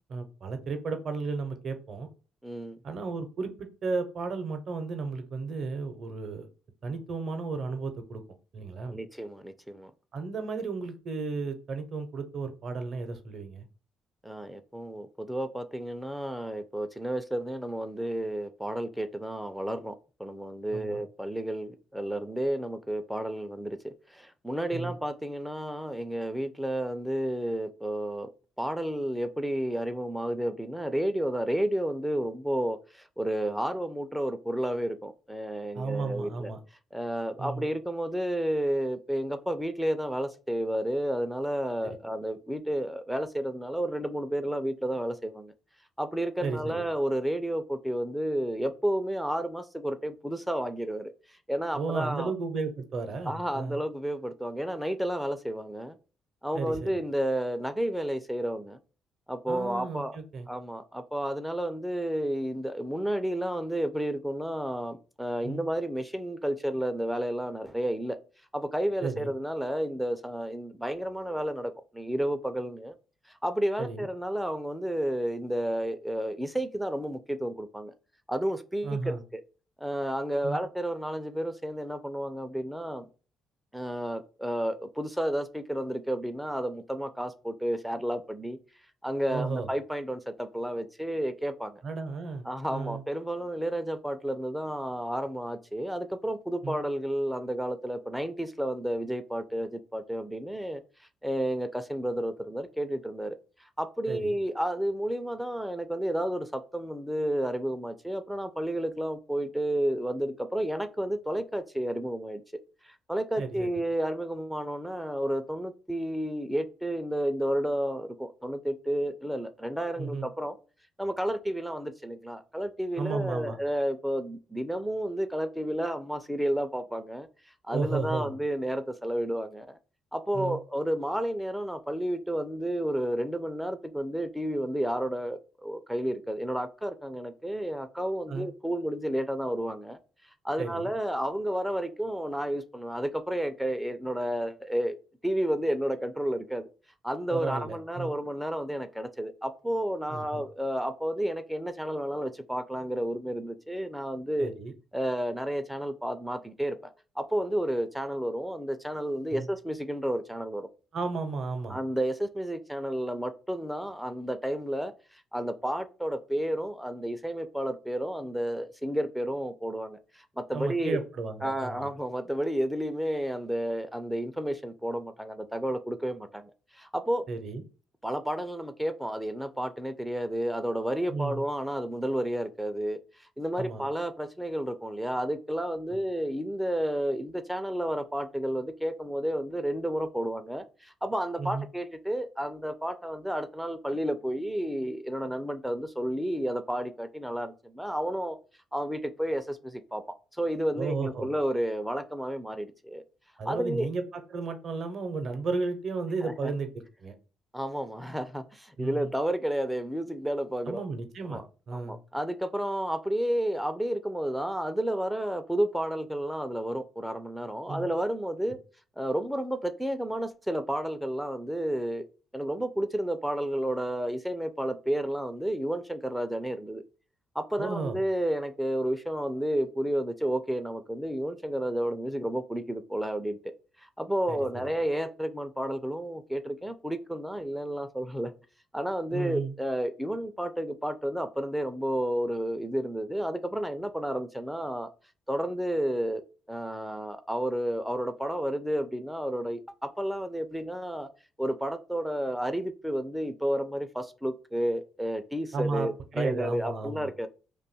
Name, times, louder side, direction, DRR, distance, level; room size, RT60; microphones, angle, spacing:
voice 1, 0.1-2.1 2.8-6.5 6.8-8.2 8.5-9.0 10.1-13.7 20.7-21.0 24.7-25.0 35.7-36.6 37.4-37.6 46.4-46.8 51.7-53.8 56.5-56.9 59.5-60.5 65.4-65.6 69.0-69.3 73.8-74.1 78.8-79.2 80.4-80.6 89.3-89.7 91.8-92.4 92.7-93.0 96.6-96.8 104.1-104.4 113.4-113.7 120.0-120.2 123.0-123.6 127.7-128.3 130.3-130.6 138.3-138.5 140.6-140.9 147.3-148.1 150.1-150.4 154.4-154.7 159.3-159.5 160.9-161.8 170.5-171.9 177.3-177.6 181.1-181.4 183.6-183.8 185.9-186.0 191.4-191.6 200.7-201.3 203.4-207.1 208.8-209.1 210.7-211.4 211.7-212.0 217.7-217.9 218.5-218.6 227.6-228.0 234.3-234.6 239.1-239.5 255.5-255.9 256.1-257.1, right 4 dB, 55° right, 7 dB, 0.6 m, -33 dB
voice 2, 2.4-2.8 8.9-9.9 14.2-28.3 28.6-36.5 36.9-45.5 46.0-52.3 53.3-56.0 56.4-58.8 59.3-60.2 60.5-68.2 68.5-72.9 73.4-77.9 78.3-79.4 79.8-83.1 83.7-88.6 89.0-91.8 92.4-112.4 112.8-120.6 121.0-127.3 127.6-129.8 130.1-140.0 140.4-145.0 145.2-146.7 147.0-154.5 154.9-156.9 157.2-160.7 161.7-171.0 171.4-177.2 178.0-198.4 198.7-200.0 200.4-203.0 203.5-203.9 206.2-206.5 207.5-210.8 211.3-211.4 211.7-218.6 219.0-222.0 222.3-226.8 227.3-233.4 233.8-238.3 238.7-244.9 245.3-246.2 246.5-251.1 251.4-257.3, right 1 dB, 5° right, 9 dB, 0.4 m, -31 dB
2.6 x 2.3 x 4.0 m, 0.35 s
hypercardioid pair, 55°, 0 cm